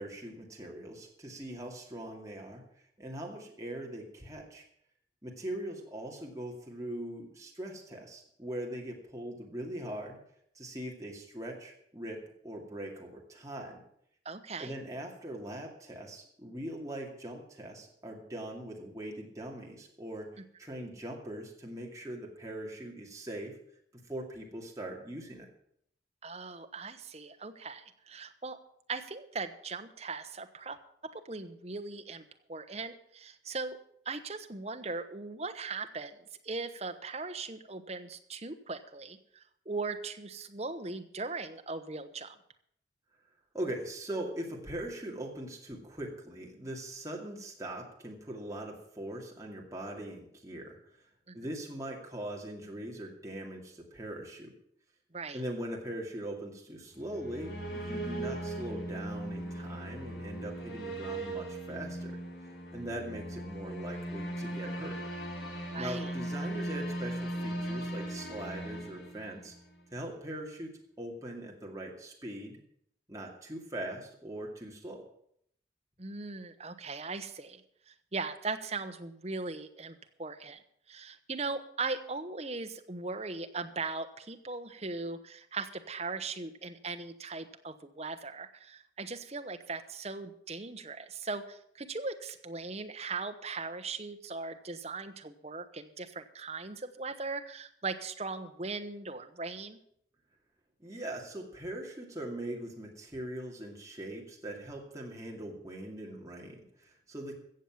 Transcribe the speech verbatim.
parachute materials to see how strong they are and how much air they catch. Materials also go through stress tests where they get pulled really hard to see if they stretch, rip, or break over time. And Okay. then after lab tests, real life jump tests are done with weighted dummies or Mhm. trained jumpers to make sure the parachute is safe before people start using it. Oh, I see. Okay. Well, I think that jump tests are probably really important. So I just wonder what happens if a parachute opens too quickly or too slowly during a real jump? Okay, so if a parachute opens too quickly, the sudden stop can put a lot of force on your body and gear. This Mhm. might cause injuries or damage the parachute. And Right. then when a parachute opens too slowly, if you do not slow down in time, you end up hitting the ground much faster. And that makes it more likely to get hurt. Now, Right. designers add special features like sliders or vents to help parachutes open at the right speed, not too fast or too slow. Mm, okay, I see. Yeah, that sounds really important. You know, I always worry about people who have to parachute in any type of weather. I just feel like that's so dangerous. So, could you explain how parachutes are designed to work in different kinds of weather, like strong wind or rain? Yeah, so parachutes are made with materials and shapes that help them handle wind and rain. So the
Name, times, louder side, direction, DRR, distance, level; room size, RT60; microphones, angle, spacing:
voice 1, 0.0-2.6 3.0-4.7 5.2-10.2 10.5-13.8 14.6-23.6 23.9-25.5 43.5-50.8 51.3-54.5 55.3-62.2 62.7-65.0 65.8-69.5 69.9-70.7 71.0-72.6 73.1-75.0 100.8-107.4, right 1 dB, 15° right, -1 dB, 2.4 m, -41 dB
voice 2, 14.2-14.7 26.2-28.6 28.9-33.8 34.0-42.4 51.3-51.4 55.1-55.4 65.7-66.1 76.0-77.6 77.9-80.6 80.9-99.8, right 3 dB, 35° right, 7 dB, 1.0 m, -39 dB
sound 1, 56.9-69.8, right 1 dB, 65° left, 6.8 m, -38 dB
15.5 x 7.3 x 7.2 m, 0.69 s
head